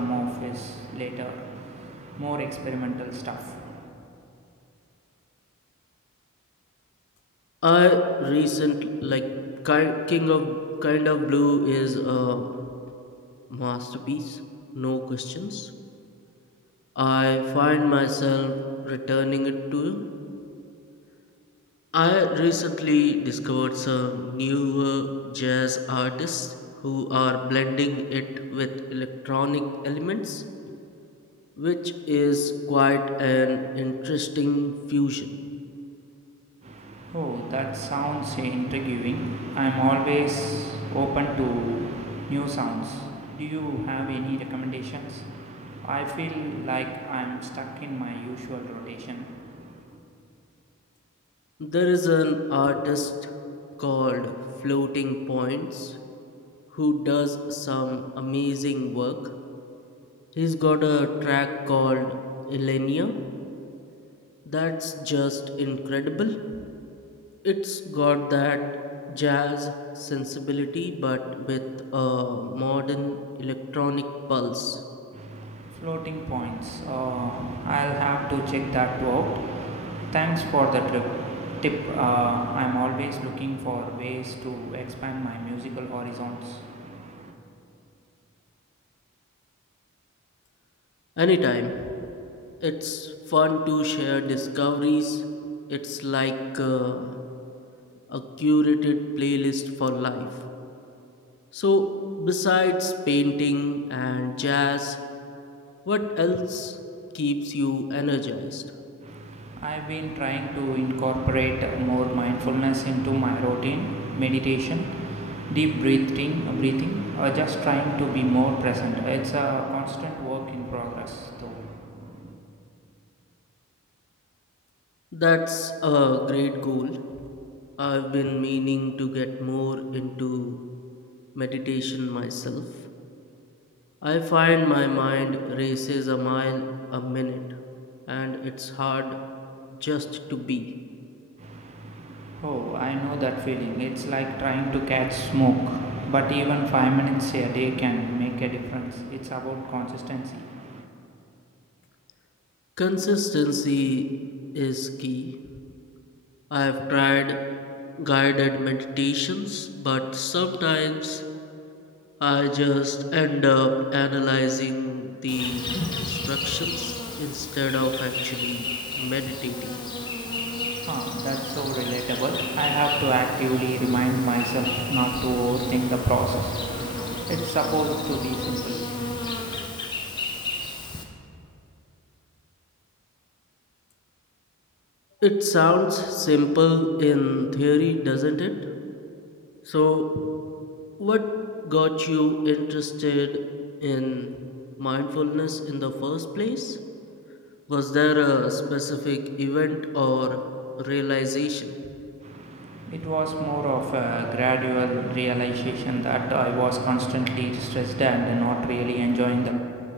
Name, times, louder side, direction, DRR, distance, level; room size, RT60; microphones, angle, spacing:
voice 1, 0.0-3.9 36.6-49.9 75.1-87.3 109.0-122.4 141.4-150.8 170.2-179.6 202.2-209.5, right 2 dB, 30° right, 6 dB, 0.7 m, -27 dB
voice 2, 7.6-9.3 9.6-12.5 13.5-14.4 14.7-15.7 17.0-20.1 21.9-26.5 26.8-30.4 31.6-35.3 51.6-53.1 53.8-54.4 54.6-55.9 56.7-59.2 60.4-62.1 62.5-63.2 64.5-66.4 67.4-68.6 69.1-74.8 91.2-91.8 92.6-95.2 95.7-97.1 98.1-100.3 101.5-101.9 102.2-105.0 105.9-106.8 107.1-108.6 125.1-127.0 127.8-130.6 131.4-132.6 134.0-136.7 136.9-137.4 138.1-139.2 139.8-140.7 152.8-154.1 154.5-155.3 156.5-157.4 158.0-161.2 162.2-169.7 185.2-188.5 189.7-190.1 191.0-191.3 191.6-193.4 193.8-194.3 194.8-196.8 197.7-200.4 200.8-201.8, left 3 dB, 55° left, 11 dB, 0.5 m, -24 dB
Insect, 165.3-181.0, left 3 dB, 20° left, 0.7 m, -32 dB
11.0 x 6.6 x 7.1 m, 2.8 s
head